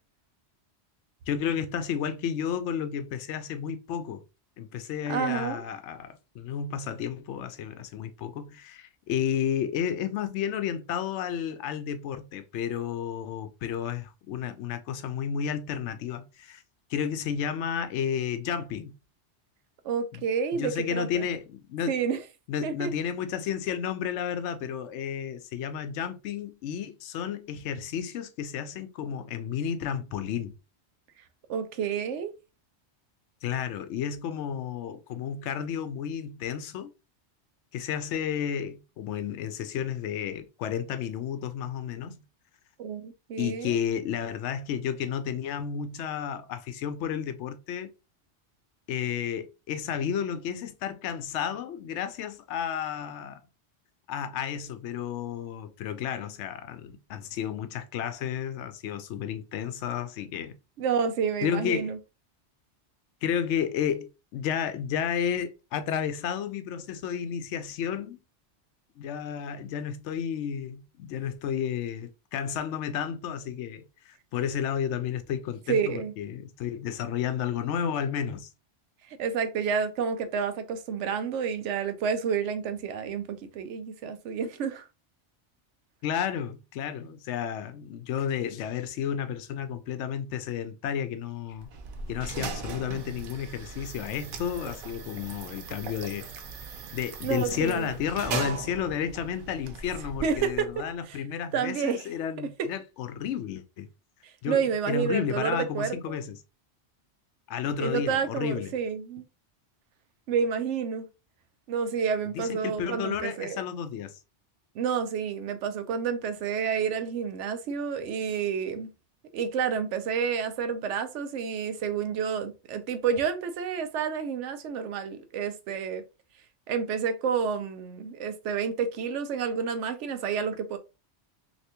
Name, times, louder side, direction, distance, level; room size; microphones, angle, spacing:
voice 1, 1.3-4.2 4.6-16.6 16.9-19.0 20.1-20.2 20.5-22.0 22.5-30.5 33.4-36.9 37.7-42.2 43.4-47.9 48.9-53.4 54.1-60.6 61.4-61.9 63.2-68.2 69.0-78.5 86.0-91.7 92.1-96.3 96.9-103.9 104.4-106.4 107.5-108.7 112.3-114.2, left 8 dB, 80° left, 0.9 m, -32 dB
voice 2, 5.1-5.6 19.8-21.3 21.9-22.2 22.6-22.9 31.5-32.3 42.8-43.7 60.8-62.0 75.7-76.1 79.2-84.8 97.2-97.9 100.2-101.2 101.5-102.1 102.6-102.7 104.5-106.2 107.8-109.2 110.3-111.1 111.7-113.6 114.7-118.9 119.3-126.0 126.7-130.8, right 6 dB, 85° right, 0.9 m, -29 dB
sound 1, 91.6-100.9, right 5 dB, 60° right, 0.7 m, -38 dB
3.3 x 2.9 x 2.8 m
omnidirectional pair, 1.2 m